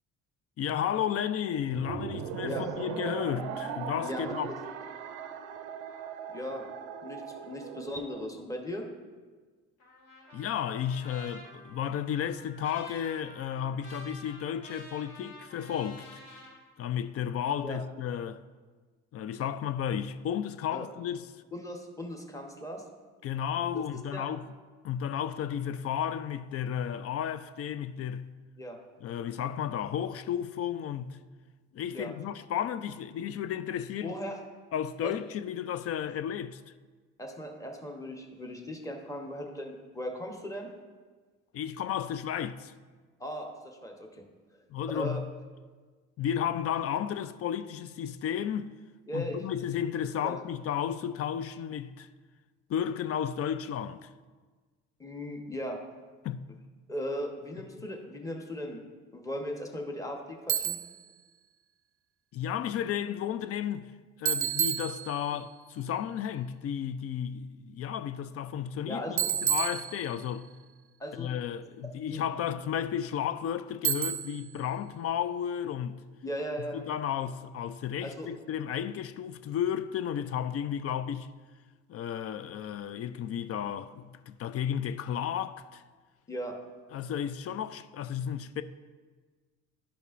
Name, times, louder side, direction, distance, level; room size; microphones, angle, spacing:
voice 1, 0.6-4.5 10.3-16.1 16.8-18.4 19.1-21.3 23.2-24.5 24.8-28.3 29.0-31.2 31.7-34.3 34.7-36.6 41.5-42.7 44.7-45.2 46.2-48.8 49.1-52.1 52.7-54.1 56.2-56.4 62.3-63.9 64.2-70.5 71.2-76.0 76.7-81.3 81.9-85.8 86.9-88.6, left 9 dB, 45° left, 0.4 m, -33 dB
sound 1, 1.7-8.3, right 7 dB, 90° right, 0.5 m, -38 dB
voice 2, 4.0-4.6 6.3-6.7 7.0-8.8 17.6-17.8 20.7-20.9 21.5-22.8 24.1-24.3 28.6-28.8 31.9-32.1 34.0-34.4 35.0-35.1 37.2-40.7 43.2-44.1 44.9-45.2 49.1-49.4 50.2-50.4 55.0-55.8 56.9-58.8 59.1-60.8 68.8-69.3 71.0-71.3 72.1-72.2 76.2-76.8 78.0-78.3 86.3-86.5, equal, 10° left, 1.1 m, -37 dB
Trumpet, 9.8-16.6, left 1 dB, 80° left, 1.5 m, -50 dB
Bicycle, 60.5-61.0 64.3-65.5 69.2-70.4 73.8-74.5, right 10 dB, 40° right, 0.6 m, -30 dB
11.0 x 5.3 x 2.5 m
hypercardioid pair, 60°, 34 cm